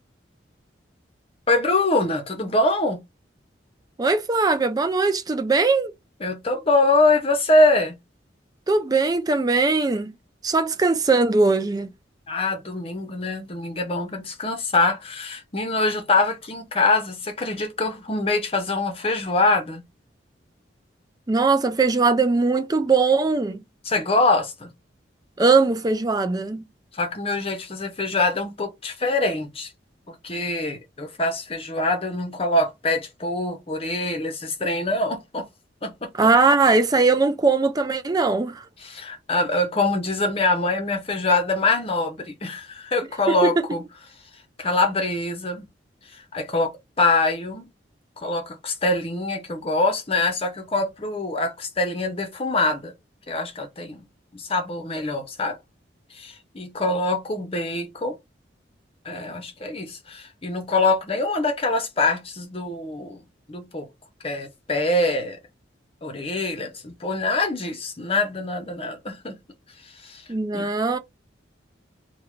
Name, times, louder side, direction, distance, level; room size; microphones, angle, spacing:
voice 1, 1.5-3.0 6.2-8.0 12.3-19.8 23.8-24.7 26.9-29.7 30.1-35.4 35.8-36.1 38.8-43.8 44.6-45.7 46.3-46.7 47.0-47.7 48.2-52.9 53.3-54.0 54.3-55.6 56.1-58.2 59.0-63.2 63.5-63.9 64.2-65.4 66.0-69.4 70.0-70.2 70.5-70.7, left 2 dB, 30° left, 0.8 m, -24 dB
voice 2, 4.0-5.9 8.7-10.1 10.4-11.9 21.3-23.6 25.4-26.6 36.2-38.6 43.4-43.5 70.3-71.0, right 3 dB, 20° right, 0.4 m, -20 dB
3.5 x 2.3 x 3.1 m
head